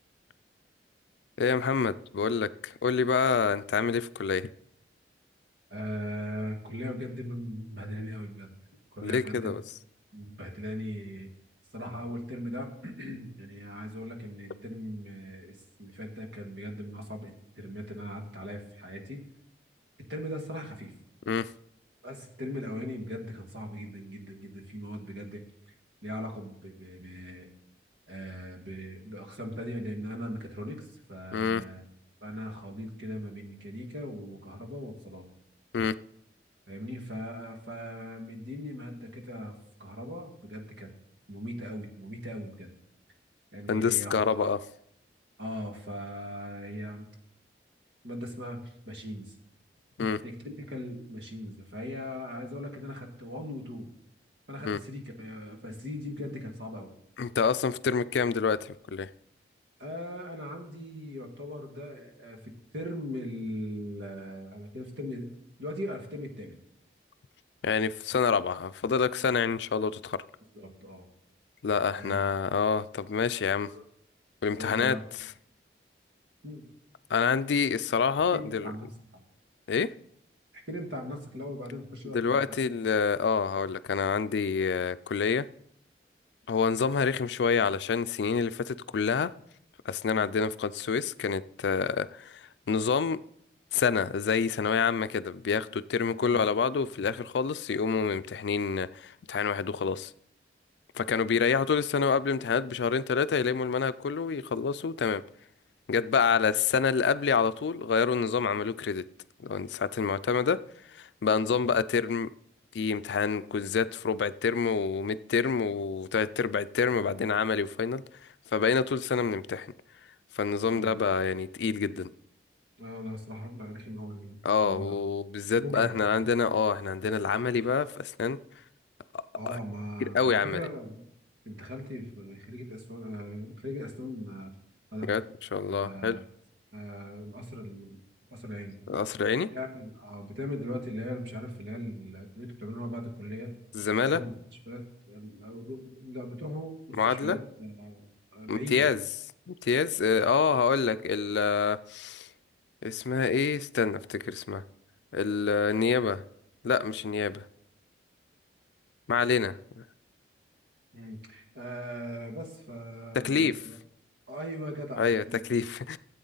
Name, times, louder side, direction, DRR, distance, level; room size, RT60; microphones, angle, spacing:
voice 1, 1.4-4.5 9.0-9.6 21.3-21.5 31.3-31.6 35.7-35.9 43.7-44.6 50.0-50.2 54.6-54.8 57.2-59.1 67.6-70.2 71.6-73.7 74.4-75.0 77.1-78.7 79.7-79.9 82.1-85.5 86.5-89.3 89.9-93.2 93.7-100.1 100.9-105.2 105.9-109.0 109.4-110.6 111.0-112.3 112.7-118.0 118.5-119.7 120.4-122.1 124.4-128.4 129.5-129.6 130.0-130.6 135.1-135.2 135.5-136.2 138.9-139.5 143.7-144.2 147.0-147.4 148.5-149.0 149.5-152.3 152.8-154.6 155.1-156.2 156.6-157.4 159.1-159.6 163.2-163.5 165.0-166.0, left 5 dB, 80° left, 14 dB, 0.4 m, -27 dB
voice 2, 5.7-8.5 8.9-9.5 10.1-11.3 11.7-19.2 20.1-20.9 22.0-25.5 26.0-27.5 28.1-31.8 32.2-35.2 36.7-40.9 41.3-42.7 43.5-44.5 45.4-47.1 48.0-49.3 50.2-53.9 54.5-56.9 59.8-65.3 65.6-66.6 70.5-71.1 71.9-72.2 73.7-73.8 74.6-75.0 76.4-76.7 78.3-79.2 80.7-82.6 96.1-96.4 120.7-121.0 122.8-125.0 125.6-125.9 129.4-131.0 131.5-134.5 134.9-135.1 135.7-136.2 136.7-138.0 138.3-138.8 139.5-143.6 144.1-144.3 144.7-148.9 160.9-163.8 164.3-165.4, equal, 85° right, 3 dB, 1.9 m, -39 dB
14.0 x 7.9 x 3.9 m, 0.73 s
head